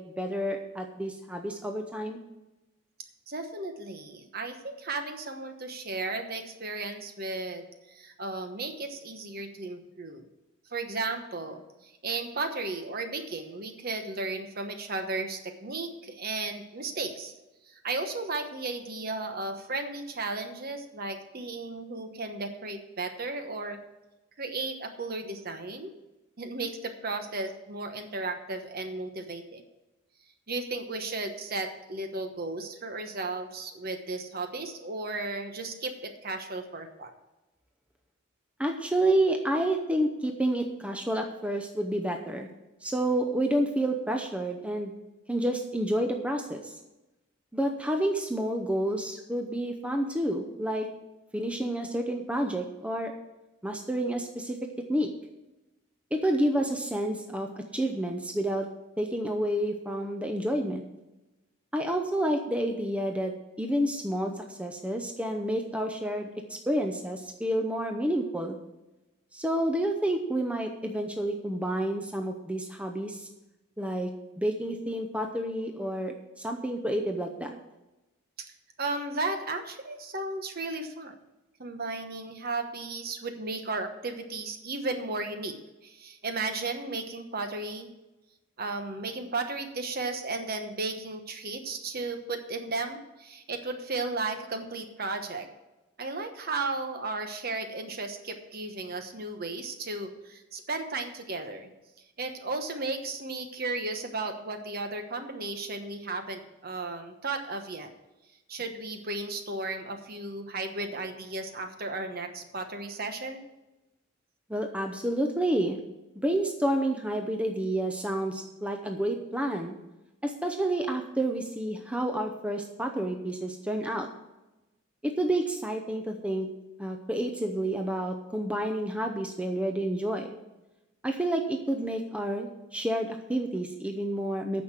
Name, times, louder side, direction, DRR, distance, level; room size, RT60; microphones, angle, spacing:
voice 1, 0.0-2.2 38.6-42.5 42.8-44.9 45.3-46.7 47.5-50.9 51.3-53.1 53.6-55.1 56.1-58.7 59.0-60.9 61.7-63.3 63.6-68.6 69.3-73.3 73.8-74.1 74.4-77.6 114.5-115.8 116.2-119.8 120.2-124.1 125.0-126.5 126.8-130.3 131.0-134.6, right 1 dB, 5° right, 3 dB, 0.7 m, -29 dB
voice 2, 3.3-10.2 10.7-17.3 17.7-23.8 24.4-25.9 26.4-29.6 30.5-37.1 78.8-81.1 81.6-85.6 85.8-87.9 88.6-95.5 96.0-101.7 102.2-107.9 108.5-113.4, right 3 dB, 45° right, 7 dB, 1.1 m, -35 dB
9.4 x 6.5 x 7.4 m, 1.0 s
head